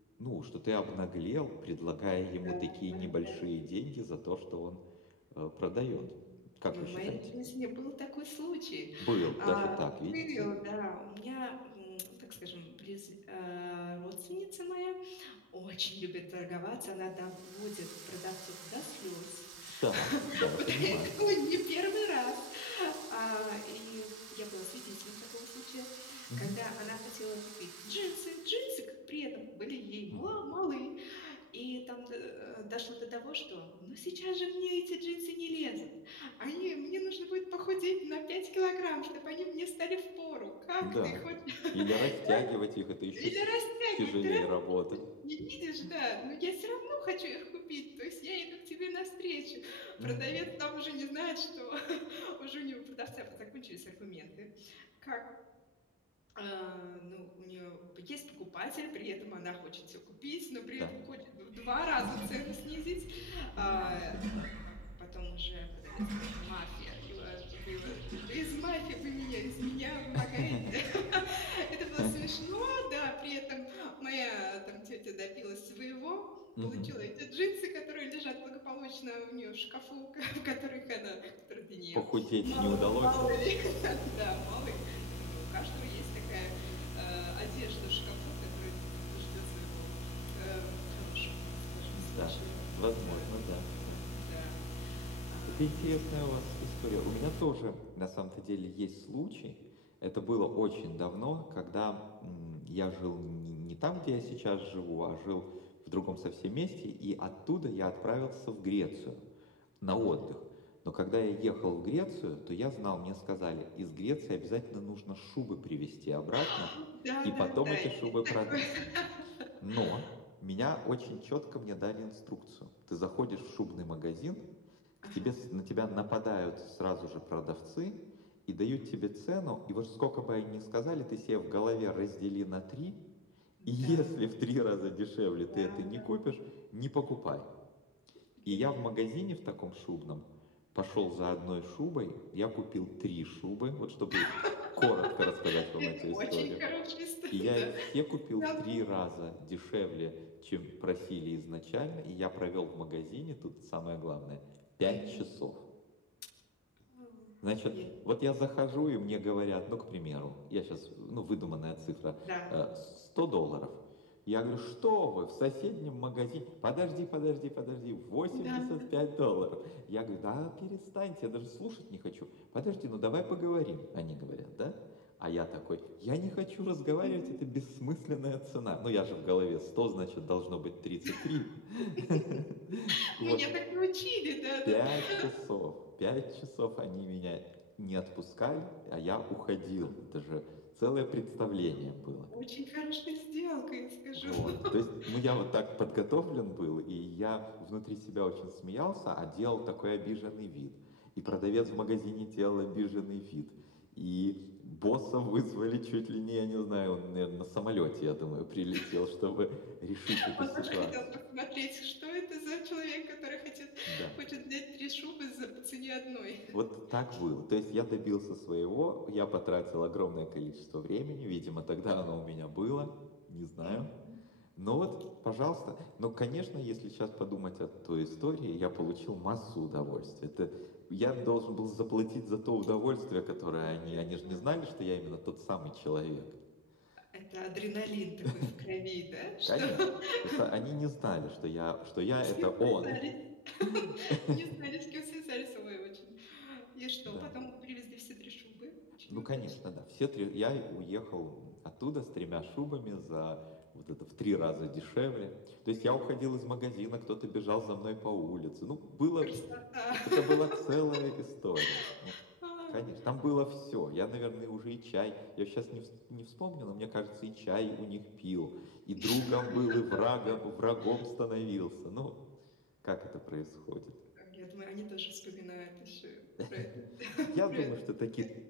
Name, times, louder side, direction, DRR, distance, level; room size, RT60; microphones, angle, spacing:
voice 1, 0.2-4.8 5.4-6.1 6.6-7.2 9.0-10.2 19.8-20.1 20.4-21.1 26.3-26.6 30.1-30.2 40.8-41.2 41.7-43.2 44.0-45.0 45.8-45.9 50.0-50.2 60.8-60.9 63.6-64.5 70.1-70.7 72.0-72.1 76.6-76.9 81.9-83.1 92.0-92.3 92.7-94.0 95.6-109.2 109.4-109.5 109.8-110.4 110.9-116.7 117.4-118.5 119.6-120.0 120.4-124.4 125.1-127.9 128.5-132.9 133.7-136.4 136.7-137.4 138.5-140.2 140.7-144.2 144.8-146.6 147.3-147.6 147.9-150.1 150.4-154.4 154.8-155.6 157.4-157.7 158.0-163.7 164.3-174.7 175.2-181.0 181.2-182.9 183.2-183.4 184.7-185.0 185.5-185.7 186.0-187.4 187.8-190.4 190.8-192.3 194.1-210.5 210.7-210.9 213.9-214.1 216.5-216.6 216.9-222.9 223.3-223.9 224.6-224.9 225.2-236.3 236.9-237.0 238.2-238.5 239.5-239.8 240.4-242.8 243.6-243.8 244.3-244.4 247.1-247.3 249.1-251.5 251.8-253.4 253.7-259.3 260.2-261.1 261.4-261.8 262.7-272.1 272.8-273.0 273.3-273.8 276.4-276.7 277.0-278.2, left 3 dB, 75° left, 8 dB, 1.0 m, -35 dB
voice 2, 2.4-3.4 5.9-6.1 6.7-9.8 10.1-28.8 29.1-42.5 43.2-44.4 44.7-44.8 45.2-53.3 53.5-55.2 56.4-64.8 65.1-76.2 76.6-82.0 82.4-88.7 89.0-92.6 92.9-93.3 94.1-95.9 103.9-104.0 116.3-120.1 125.0-125.3 133.6-134.1 135.5-136.1 138.5-138.6 142.7-142.8 144.1-144.5 145.2-147.9 148.3-148.6 154.9-155.2 156.9-157.3 157.7-157.9 162.2-162.5 168.3-168.9 177.0-177.4 181.0-181.4 182.9-185.3 189.8-189.9 192.3-194.7 195.0-195.4 201.3-201.9 208.7-209.0 210.1-211.0 211.3-216.5 216.9-217.0 223.6-224.2 224.8-225.0 233.9-234.5 237.1-240.4 242.4-243.1 243.5-243.7 244.0-249.7 255.7-256.1 259.2-260.6 261.6-262.8 269.0-269.6 269.9-270.4 270.8-271.0 274.2-276.2 276.5-277.7 278.2-278.3, left 2 dB, 50° left, 1 dB, 3.7 m, -39 dB
sound 1, 17.1-28.8, right 6 dB, 65° right, 4.6 m, -51 dB
sound 2, 61.5-72.9, right 1 dB, 40° right, 3.9 m, -45 dB
sound 3, 82.4-97.4, equal, 35° left, 2.7 m, -41 dB
28.5 x 22.5 x 4.5 m, 1.2 s
head